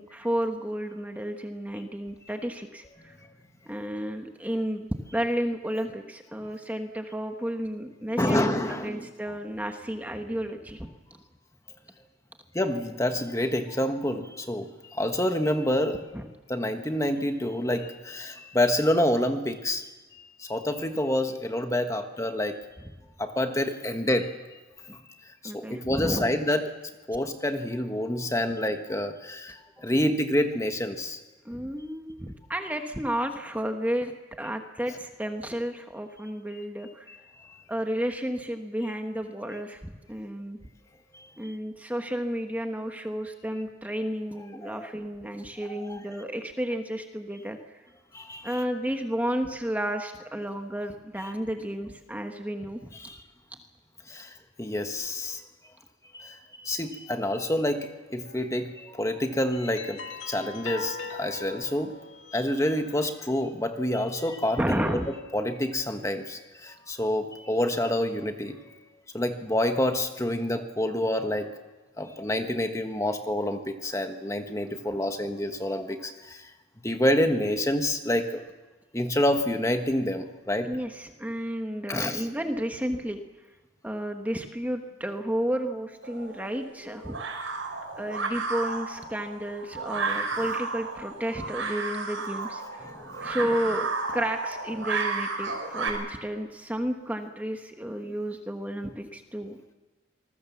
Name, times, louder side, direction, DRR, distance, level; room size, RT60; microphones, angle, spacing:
voice 1, 0.0-3.1 3.7-8.4 8.7-10.9 16.1-16.2 25.4-26.3 31.4-34.1 34.4-37.1 37.7-40.6 41.4-47.8 48.4-52.9 64.6-65.1 80.7-83.2 83.8-87.2 88.0-92.8 93.2-99.6, equal, 10° right, 5 dB, 1.3 m, -32 dB
voice 2, 8.2-9.1 12.5-16.0 16.5-19.8 20.1-22.6 23.2-24.3 24.9-25.0 25.4-26.6 27.1-31.2 41.1-41.6 44.6-44.9 45.6-46.0 48.1-48.6 52.9-53.2 54.1-55.4 56.1-64.6 64.9-65.0 65.3-68.7 69.1-71.5 72.0-76.5 76.8-78.4 78.9-80.7 81.9-82.3 92.8-93.4, left 1 dB, 15° left, 6 dB, 1.4 m, -28 dB
sound 1, 58.3-58.6 59.2-63.4 63.9-65.1, left 4 dB, 85° left, 2.2 m, -41 dB
sound 2, 86.0-95.9, right 4 dB, 85° right, 5.6 m, -33 dB
26.5 x 20.5 x 7.2 m, 1.2 s
head